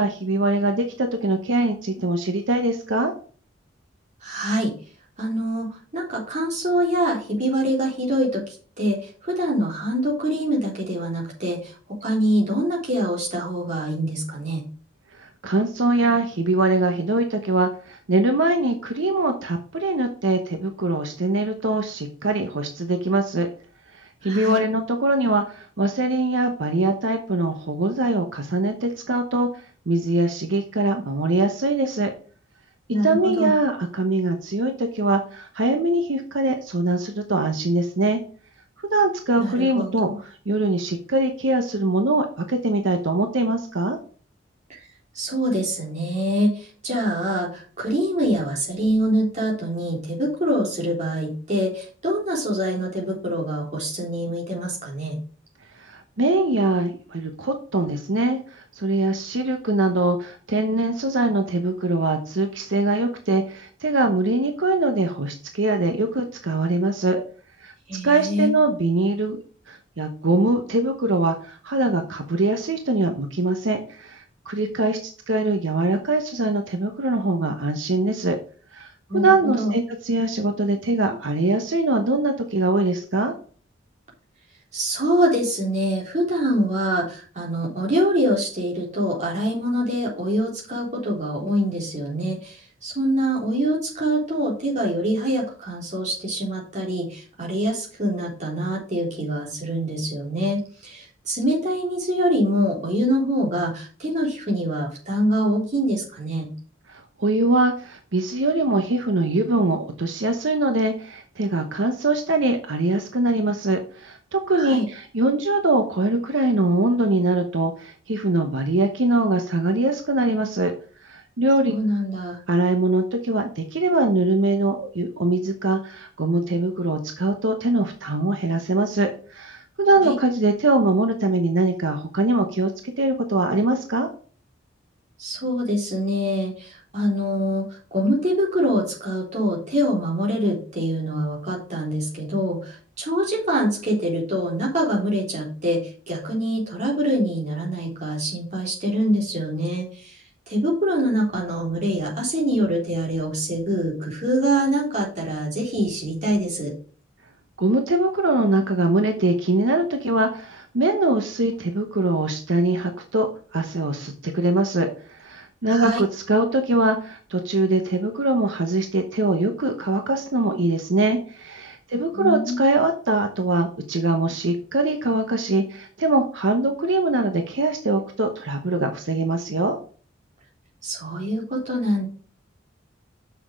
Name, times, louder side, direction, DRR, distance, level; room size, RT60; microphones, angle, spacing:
voice 1, 0.0-3.1 15.1-23.5 23.9-29.5 29.9-32.1 33.0-38.2 38.8-40.1 40.5-44.0 55.8-67.2 67.6-67.7 68.0-78.4 78.7-83.3 106.9-120.7 121.0-121.7 122.5-134.1 157.6-179.8, right 2 dB, 75° right, 6 dB, 1.0 m, -22 dB
voice 2, 4.2-4.7 5.2-14.6 24.2-24.6 32.9-33.5 39.4-40.2 44.7-44.8 45.1-55.2 67.9-68.6 79.1-79.7 84.7-106.5 114.5-114.9 121.7-122.4 130.0-130.1 135.2-156.7 165.6-166.0 172.1-172.6 180.8-182.0, equal, 40° right, -2 dB, 3.6 m, -24 dB
6.9 x 6.3 x 5.2 m, 0.40 s
head